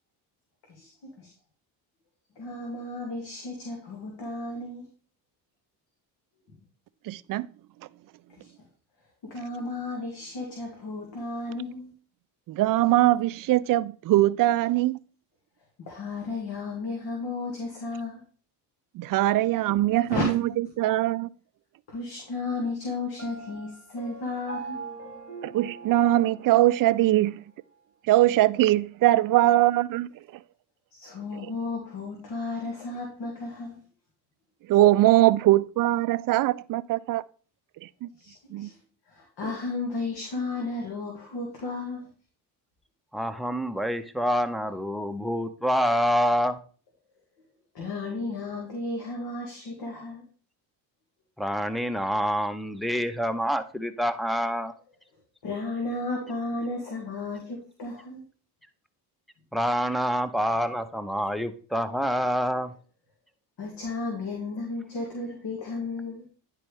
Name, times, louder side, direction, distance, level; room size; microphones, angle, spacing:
voice 1, 2.4-4.8 8.4-8.5 9.2-11.9 15.9-18.2 20.1-20.2 21.9-24.8 30.9-33.8 38.2-38.7 39.1-42.0 47.7-50.2 55.4-58.2 63.6-66.3, left 3 dB, 60° left, 2.2 m, -33 dB
voice 2, 7.1-7.5 12.5-15.0 19.0-21.3 25.4-27.4 28.1-30.1 31.4-31.5 34.7-37.2 38.0-38.1 38.5-38.7, right 15 dB, 50° right, 0.4 m, -22 dB
Piano, 23.2-27.1, right 5 dB, 35° left, 2.5 m, -42 dB
voice 3, 43.1-46.6 51.4-54.7 59.5-62.7, equal, ahead, 0.8 m, -27 dB
10.5 x 4.6 x 3.3 m
supercardioid pair, 70°, 45 cm